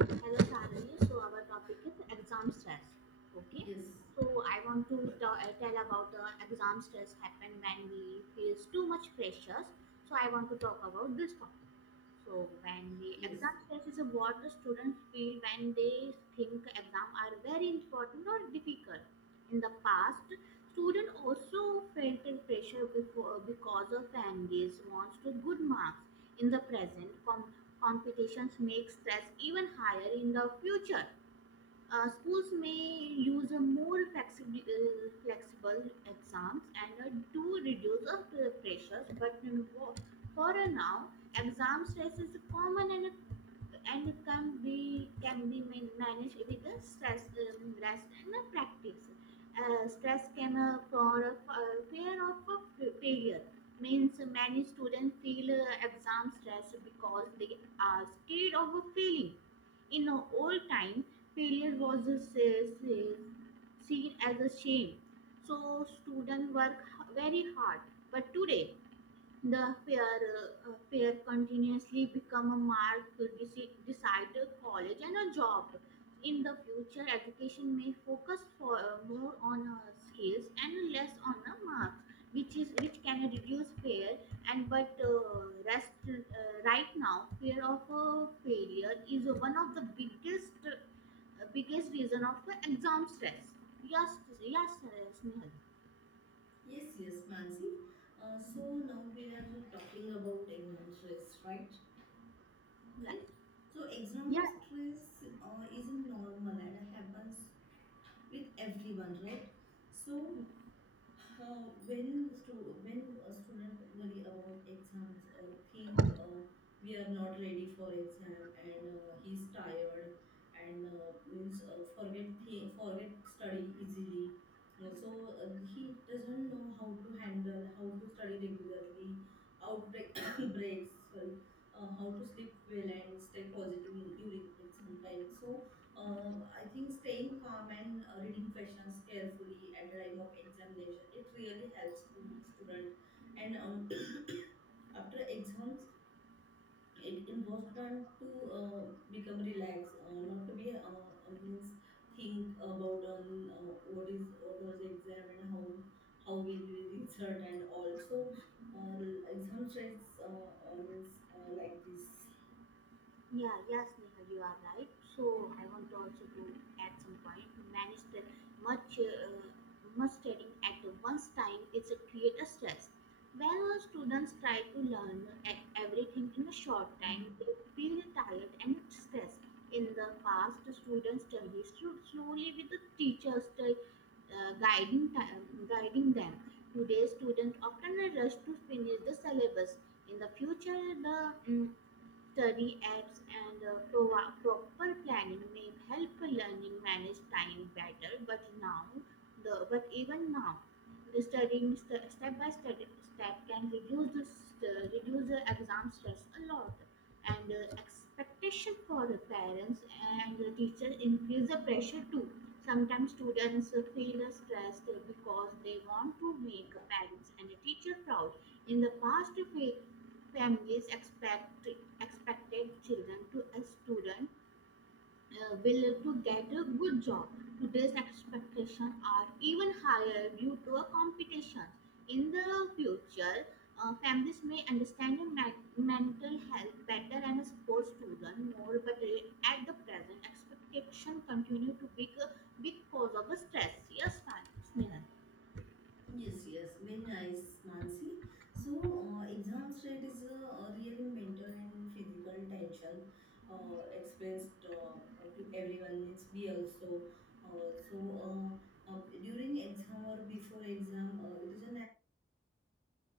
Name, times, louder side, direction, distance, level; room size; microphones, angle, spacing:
voice 1, 0.0-1.6 2.3-2.8 3.5-3.6 4.2-6.3 6.6-7.1 7.6-9.6 10.1-11.3 12.3-16.1 16.4-16.6 16.9-19.0 19.5-20.1 20.8-25.9 26.4-27.4 27.8-31.1 31.9-35.4 35.6-35.9 36.3-39.9 40.4-41.1 41.3-42.3 42.5-43.1 43.9-48.0 48.3-48.7 49.6-53.4 53.8-56.6 57.0-57.3 57.8-59.3 59.9-61.0 61.4-63.2 63.9-64.9 65.5-66.8 67.1-67.8 68.1-68.7 69.4-73.3 73.6-73.7 74.0-75.6 76.2-79.8 80.2-81.9 82.3-84.2 84.4-90.4 90.6-90.8 91.5-93.3 93.9-94.1 94.4-95.3 104.3-104.5 110.4-110.5 116.0-116.1 163.3-163.9 164.3-164.8 165.2-166.1 166.8-166.9 167.3-167.4 167.7-168.2 168.6-169.4 170.0-170.4 170.6-170.7 171.0-171.6 172.1-172.7 173.4-177.2 177.8-178.8 179.1-179.3 179.7-180.5 180.9-182.5 183.0-183.7 184.3-186.4 186.7-189.7 190.1-191.7 192.4-193.0 193.3-198.8 199.4-200.6 201.1-202.8 203.2-204.2 204.6-206.7 207.2-207.8 208.4-212.3 212.7-215.0 215.3-216.6 216.9-217.1 217.7-218.3 218.7-219.3 219.5-219.7 220.3-221.4 221.7-221.8 222.3-224.3 225.3-227.3 227.6-228.1 228.3-231.7 232.1-233.4 233.8-240.0 240.7-241.7 242.2-242.3 242.6-244.4 244.8-245.0, right 5 dB, 85° right, 0.5 m, -37 dB
voice 2, 3.6-4.0 13.2-13.5 96.6-102.1 103.0-103.2 103.7-109.5 109.9-110.5 111.2-116.4 116.8-120.2 120.5-124.4 124.8-129.3 129.6-131.5 131.7-144.5 144.9-145.9 146.9-155.9 156.2-158.5 158.7-162.4 177.0-177.4 216.8-216.9 246.1-257.1 257.4-261.8, equal, 35° right, 6.2 m, -46 dB
17.0 x 9.4 x 3.7 m
head